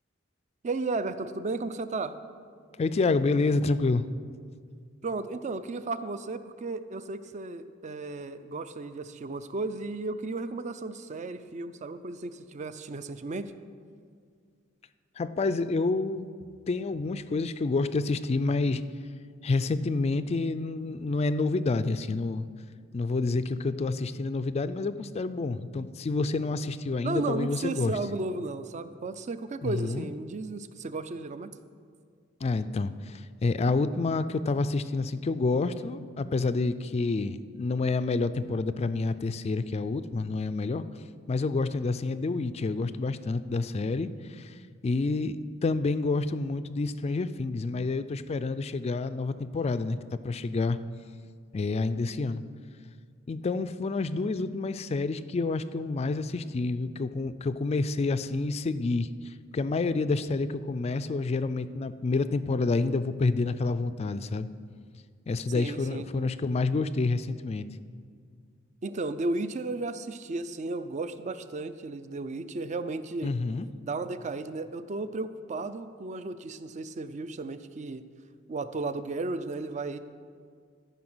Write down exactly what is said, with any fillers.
E aí, Everton, tudo bem? Como que você tá? Oi, Thiago, beleza, tranquilo. Pronto, então, eu queria falar com você porque eu sei que você é, gosta aí de assistir algumas coisas e eu queria uma recomendação de série, filme, sabe? Alguma coisa assim que você estiver assistindo recentemente. Rapaz, eu tenho algumas coisas que eu gosto de assistir, mas recentemente n- não é novidade, assim, não, não vou dizer que o que eu estou assistindo é novidade, mas eu considero bom. Então, se você não assistiu Não, ainda, não, não talvez você precisa ser algo goste. novo não, sabe? Pode ser qualquer coisa assim. Me Uhum. diz o que você gosta geralmente. Ah, então. É, a última que eu estava assistindo, assim, que eu gosto, apesar de que não é a melhor temporada para mim, é a terceira, que é a última, não é a melhor, mas eu gosto ainda assim, é The Witcher. Eu gosto bastante da série. E também gosto muito de Stranger Things, mas aí eu tô esperando chegar a nova temporada, né? Que tá para chegar é, ainda esse ano. Então foram as duas últimas séries que eu acho que eu mais assisti, viu? que eu, com- que eu comecei assim e segui. Porque a maioria das séries que eu começo, eu geralmente na primeira temporada ainda vou perder naquela vontade, sabe? Essas dez Sim, foram, foram sim. as que eu mais gostei recentemente. Então, The Witcher eu já assisti, assim, eu gosto bastante ali de The Witcher, realmente dá Uhum. uma decaída, né? Eu tô preocupado com as notícias, não sei se você viu justamente que o ator lá do Geralt, né, ele vai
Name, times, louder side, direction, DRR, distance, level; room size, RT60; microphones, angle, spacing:
voice 1, 0.6-2.1 5.0-13.5 27.0-31.5 65.5-66.3 68.8-73.3 73.8-78.0 78.5-80.0, right 3 dB, 35° right, 12 dB, 0.4 m, -34 dB
voice 2, 2.8-4.0 15.2-16.3 16.7-18.8 19.4-22.5 22.9-27.9 29.6-30.1 32.4-40.8 41.3-44.5 44.8-45.4 45.6-50.8 51.5-52.4 53.3-59.1 59.5-64.5 65.3-67.7 73.2-73.7, left 3 dB, 30° left, 12 dB, 0.3 m, -28 dB
13.5 x 5.6 x 6.1 m, 2.1 s
head